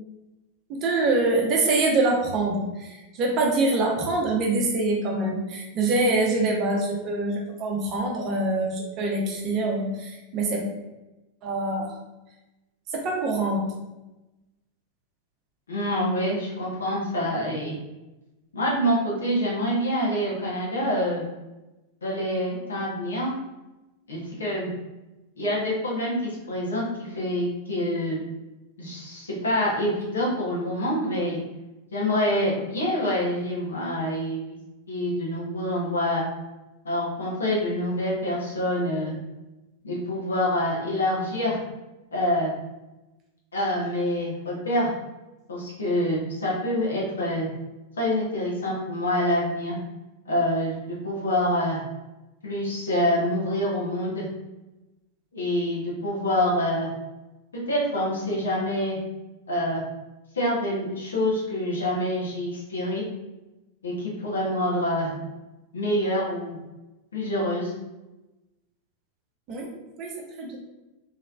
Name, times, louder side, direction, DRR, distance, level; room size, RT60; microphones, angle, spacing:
voice 1, 0.7-10.6 11.4-11.9 12.9-13.7 69.5-69.7 70.0-70.6, right 2 dB, 35° right, 0 dB, 0.7 m, -25 dB
voice 2, 15.7-17.7 18.5-21.2 22.0-23.3 24.1-24.7 25.4-28.2 28.8-31.4 31.9-34.6 34.9-36.2 36.8-39.1 39.8-41.6 42.1-42.5 43.5-44.9 45.5-47.5 48.0-49.8 50.3-51.8 52.4-54.2 55.3-56.9 57.5-59.0 59.5-59.8 60.3-63.0 63.8-65.2 65.7-66.6 67.1-67.7, left 1 dB, 70° left, -4 dB, 1.0 m, -26 dB
3.1 x 3.1 x 2.4 m, 1.0 s
figure-of-eight pair, 90°, 0 cm